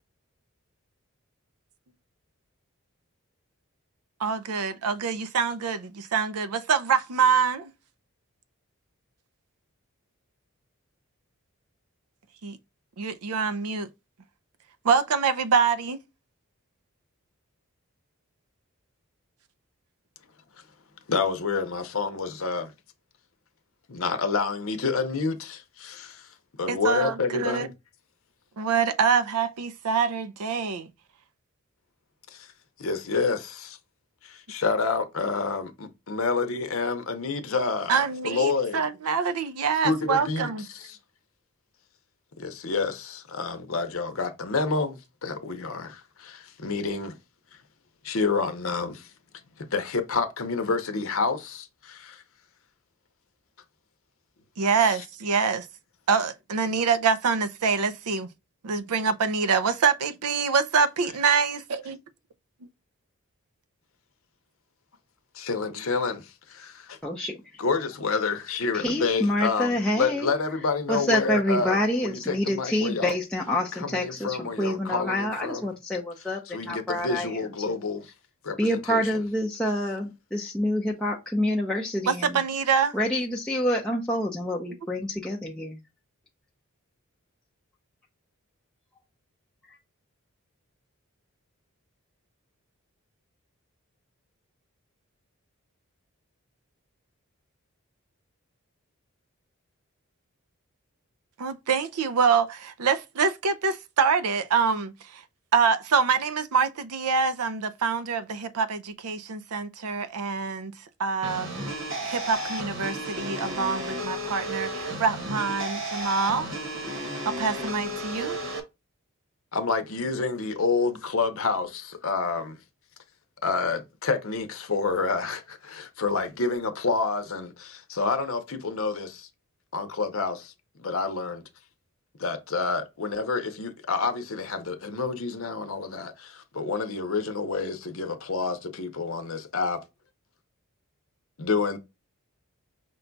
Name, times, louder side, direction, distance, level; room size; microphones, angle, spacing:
voice 1, 4.2-7.7 12.4-12.6 13.0-13.9 14.8-16.0 26.7-27.7 28.6-30.9 37.9-40.6 54.6-55.7 56.1-58.3 58.6-62.0 82.1-82.9 101.4-105.2 105.5-110.7 111.0-111.5 112.0-116.5 117.4-118.4, right 5 dB, 85° right, 0.5 m, -25 dB
voice 2, 21.1-22.7 23.9-26.3 26.6-27.7 32.3-32.5 32.8-33.8 34.2-38.8 39.8-41.0 42.4-47.2 48.0-49.1 49.6-52.2 54.8-55.0 65.3-67.0 67.6-73.2 73.7-75.7 76.5-78.1 78.4-79.2 119.5-122.6 123.4-129.3 129.7-130.5 130.8-131.4 132.2-139.8 141.4-141.8, left 4 dB, 70° left, 0.7 m, -28 dB
voice 3, 67.0-67.4 68.7-70.3 70.9-77.3 77.7-77.8 78.6-82.4 82.9-85.8, left 1 dB, 5° left, 0.5 m, -27 dB
sound 1, 111.2-118.6, right 1 dB, 55° right, 1.1 m, -33 dB
5.2 x 2.3 x 3.9 m
head